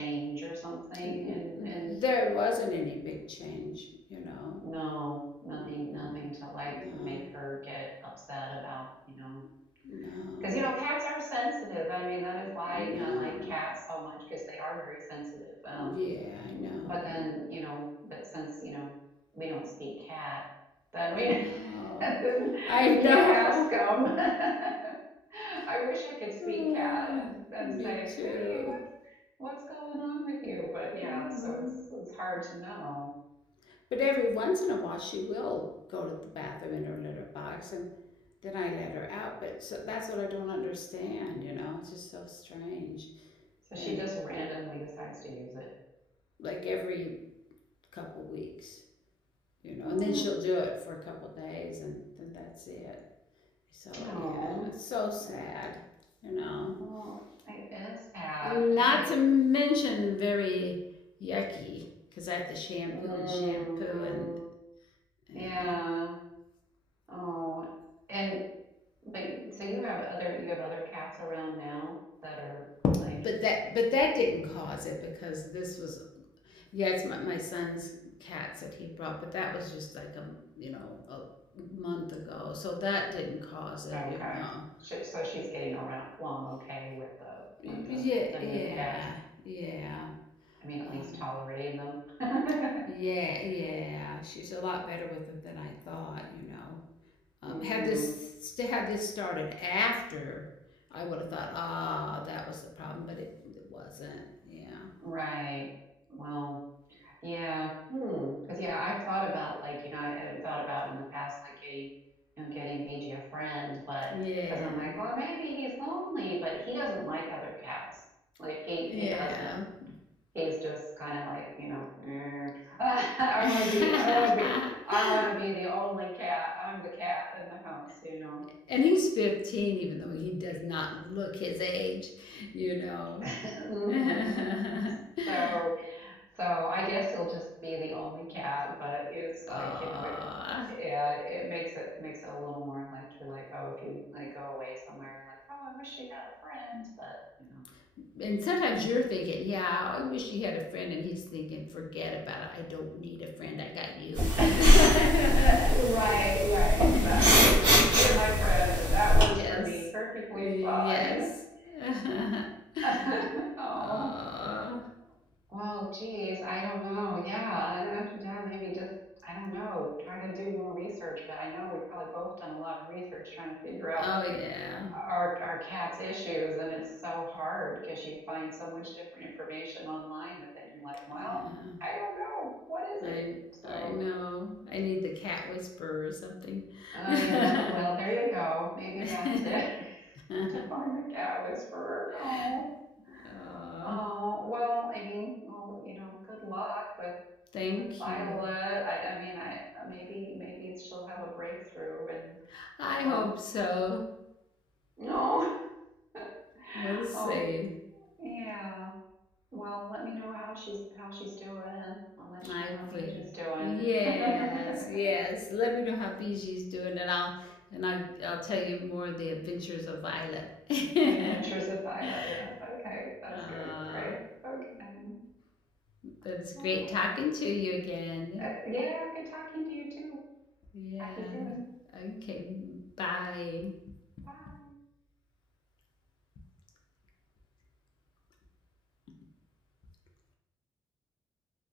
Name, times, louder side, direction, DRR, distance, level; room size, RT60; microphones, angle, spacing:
voice 1, 0.0-2.0 4.6-9.4 9.9-10.1 10.4-16.0 16.5-18.9 19.3-20.4 20.9-24.9 25.3-28.8 29.4-31.6 31.9-33.1 43.7-45.7 49.8-50.2 53.9-54.7 55.2-55.3 56.7-57.1 57.4-58.6 58.9-59.1 62.9-64.4 65.3-66.2 67.1-67.7 68.1-68.4 69.1-71.9 72.2-72.7 77.2-77.3 83.9-84.5 84.8-87.3 87.6-88.0 88.3-89.0 90.6-92.8 93.3-93.4 93.8-93.9 97.4-98.1 105.0-105.7 106.1-106.6 106.9-111.9 112.4-114.1 114.5-117.8 118.4-119.5 120.3-128.4 133.2-134.4 135.3-140.1 140.7-147.2 147.5-147.6 154.4-154.7 155.4-161.3 161.7-161.8 162.8-164.1 164.4-164.5 165.5-168.9 169.2-174.1 174.9-181.4 181.8-183.2 183.6-184.0 186.9-190.1 190.7-192.7 193.1-197.1 197.7-202.3 203.0-203.3 205.0-205.6 206.1-206.3 206.5-207.4 207.9-208.9 209.5-213.8 214.2-214.6 221.0-225.1 226.5-226.8 228.4-230.2 231.0-231.6 234.3-234.7, equal, 30° right, -6 dB, 1.0 m, -35 dB
voice 2, 1.0-4.6 5.5-6.3 6.7-7.2 9.8-10.6 12.7-13.5 15.7-17.3 21.1-22.1 22.7-23.7 25.6-25.7 26.4-27.3 27.6-28.8 31.0-31.9 33.7-37.9 38.4-43.1 43.7-44.0 46.4-47.2 47.9-48.8 49.6-53.0 53.7-55.8 56.2-56.8 57.0-57.1 58.4-60.8 61.2-61.9 62.1-64.3 65.3-65.8 72.8-73.0 73.2-76.0 76.5-77.9 78.2-81.2 81.5-84.6 87.6-89.2 89.4-90.1 90.9-91.2 92.9-96.8 97.4-100.5 100.9-104.9 114.1-115.0 118.9-119.9 123.4-125.3 128.7-133.3 133.9-135.6 139.5-140.7 148.0-155.7 156.0-156.2 156.8-157.6 158.1-158.3 159.2-159.7 160.3-161.2 161.7-162.5 162.7-163.1 163.8-164.8 174.0-174.9 181.2-181.8 183.0-183.4 183.6-187.9 189.0-189.6 190.3-190.7 192.1-192.5 193.1-194.0 197.5-198.5 202.5-204.1 206.7-207.7 212.4-213.2 213.6-221.5 222.0-222.5 223.3-224.2 224.7-225.3 226.2-228.5 230.7-231.5 231.9-233.7, left 4 dB, 75° left, 3 dB, 0.4 m, -33 dB
sound 1, 154.1-159.2, equal, 65° right, 1.0 m, -23 dB
2.5 x 2.2 x 2.4 m, 0.86 s
wide cardioid pair, 140°, 8 cm